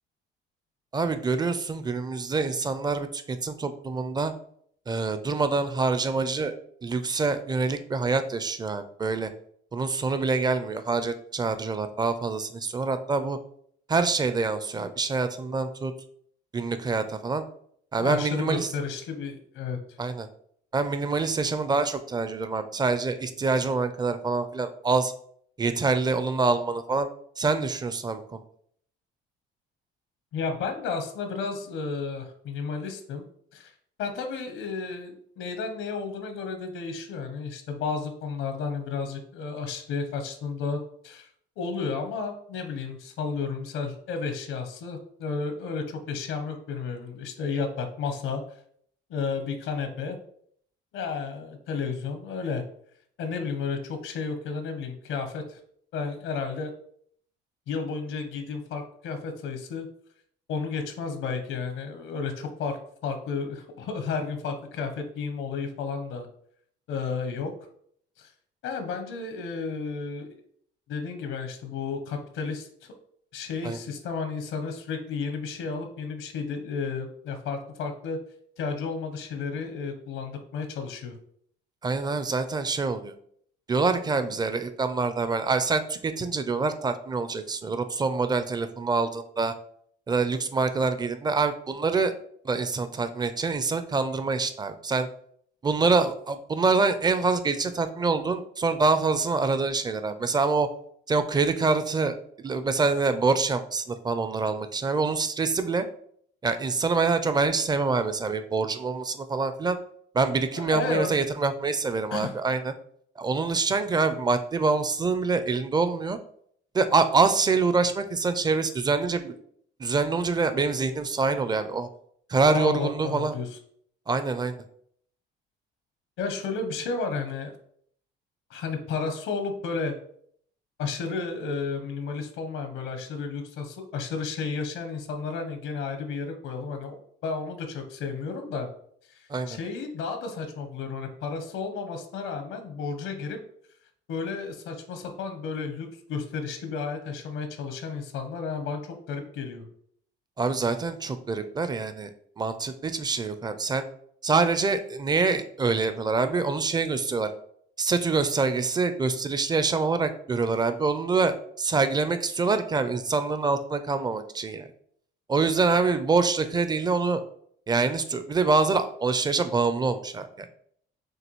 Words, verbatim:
Abi görüyorsun günümüzde insanlar bir tüketim toplumunda e, durmadan harcamacı, lükse yönelik bir hayat yaşıyor abi. Böyle bunun sonu bile gelmiyor. Harcadıkça harcıyorlar, daha fazlasını istiyorlar. Hatta bu her şeyde yansıyor abi. İş hayatından tut, günlük hayata falan. Ya ben Aşırı minimalist, gösterişli bir, evet. aynen. Ben minimalist yaşamı daha çok tercih ediyorum abi. Sadece ihtiyacı olan kadar falan filan az, yeterli olanı almanı falan. Sen düşünüyorsun abi bu konuda. Ya ben de aslında biraz e, minimalistim. Ya tabii e, neyden neye olduğuna göre de değişiyor. Yani işte bazı konularda hani birazcık e, aşırıya kaçtığımda oluyor ama ne bileyim sallıyorum. Misal ev eşyası öyle, öyle çok eşyam yok benim evimde. İşte yatak, masa, e, bir kanepe, ya, televizyon öyle. Ya ne bileyim öyle çok şey yok ya da ne bileyim kıyafet. Ben herhalde yıl boyunca giydiğim farklı kıyafet sayısı onu geçmez belki yani. Öyle çok farklı farklı her gün farklı kıyafet giyim olayı falan da e, yok. Yani bence e, dediğin gibi yani işte bu kapitalist şey Aynen. sistem hani insanı sürekli yeni bir şey alıp yeni bir şey de, e, ya farklı farklı ihtiyacı olmadığı şeyleri e, kullandırmaya çalışıyor. Aynen abi zaten şey oluyor. Diyorlar ki abi bize reklamlarda böyle. Abi sen tüketince diyorlar tatmin olacaksın diyorlar. O son model telefonu aldığında ya da lüks markalar giydiğinde abi bunları da insanı tatmin edeceğin insanı kandırma işte abi. Sen bunları bunlardan en fazla geçici tatmin olduğun sonra daha fazlasını aradığın şeyler abi. Mesela ama o sen o kredi kartı mesela ne, borç yapmışsındır falan onları almak için abi. Onun stresi bile yani insanı ben çok ben hiç sevmem abi mesela benim borcum olmasını falan filan. Ben birikim yapmayı Evet. mesela yatırım yapmayı severim abi. Aynen. Onun dışında ki abi maddi bağımsızlığın bile elinde olmuyor. Bir de a- az şeyle uğraşmak insan çevresi düzenlince düzenli olunca bile benim zihnim sakin oluyor yani. O karar Daha yorgunluğu falan. odaklanabiliyorsun. Aynen aynen. Ya şöyle bir şey var hani hani parası olup böyle aşırı e, minimalist olmayan böyle aşırı lüks ası- aşırı şey yaşayan insanları hani gene ayrı bir yere koyalım. Hani o- ben onu da çok sevmiyorum da Aynen. şeyi daha da saçma buluyorum. Hani parası olmamasına rağmen borca girip böyle saçma sapan böyle lüks gösterişli bir hayat yaşamaya çalışan insanlar yani bana çok garip geliyor. Abi zaten çok garipler yani. Mantıklı hiçbir şey yok abi. Sen sadece neye öyle yapıyorlar abi? Onu şeye gösteriyorlar. Statü göstergesi, gösterişli yaşam olarak görüyorlar abi. Onu da sergilemek istiyorlar ki abi insanların altında kalmamak için yani. O yüzden abi borçla krediyle onu yani istiyor. Bir de bazıları alışverişe bağımlı olmuş abi yani.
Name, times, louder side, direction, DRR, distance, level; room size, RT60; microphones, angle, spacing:
voice 1, 0.9-4.3 4.9-6.5 6.8-9.3 9.7-13.4 13.9-15.9 16.5-17.4 17.9-18.7 20.0-20.3 20.7-25.1 25.6-27.1 27.4-28.4 73.6-73.8 81.8-83.1 83.7-89.5 90.1-92.1 92.4-95.1 95.6-100.7 101.1-105.8 106.4-109.8 110.1-112.7 113.2-116.2 116.7-119.3 119.8-121.9 122.3-123.4 124.1-124.6 139.3-139.6 150.4-152.1 152.4-153.8 154.2-157.3 157.8-164.7 165.3-167.2 167.7-170.5, right 4 dB, 20° right, 10 dB, 0.4 m, -25 dB
voice 2, 18.0-19.8 30.3-33.2 33.5-33.7 34.0-41.3 41.6-48.4 49.1-50.2 50.9-52.6 53.2-55.6 55.9-56.7 57.7-59.9 60.5-66.3 66.9-67.5 68.2-68.3 68.6-70.3 70.9-72.7 73.3-78.2 78.6-81.1 110.6-111.2 112.1-112.3 122.5-123.6 126.2-127.5 128.5-129.9 130.8-138.7 139.2-143.4 144.1-149.7, left 5 dB, 80° left, 6 dB, 0.8 m, -32 dB
6.4 x 2.3 x 3.0 m, 0.63 s
cardioid pair, 105°, 20 cm